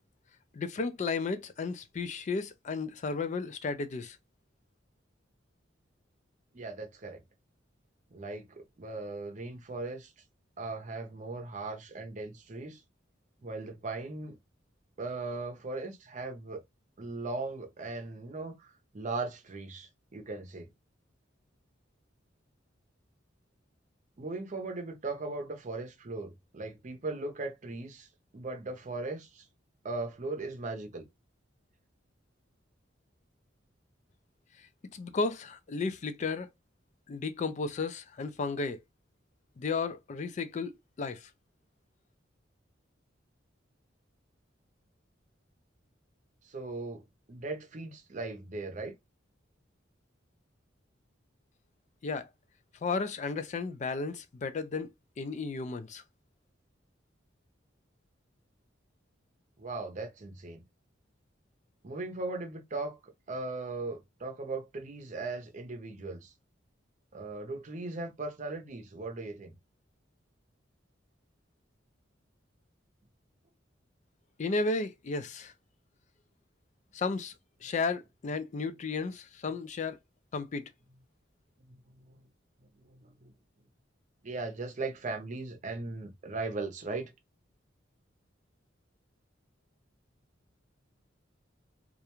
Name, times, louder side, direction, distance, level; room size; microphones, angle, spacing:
voice 1, 0.5-4.2 34.9-36.5 37.1-38.8 39.6-40.7 41.0-41.2 52.0-52.3 52.8-54.9 55.2-56.0 74.4-75.5 76.9-77.3 77.6-80.0 80.3-80.7, left 4 dB, 40° left, 0.4 m, -33 dB
voice 2, 6.5-7.2 8.1-10.1 10.6-12.8 13.4-14.4 15.0-16.6 17.0-20.7 24.2-28.1 28.3-29.5 29.8-31.1 46.4-47.0 47.3-48.9 59.6-60.6 61.8-63.0 63.3-66.3 67.1-69.6 81.7-82.2 83.0-83.3 84.2-87.1, right 3 dB, 40° right, 0.6 m, -38 dB
2.4 x 2.2 x 2.9 m
head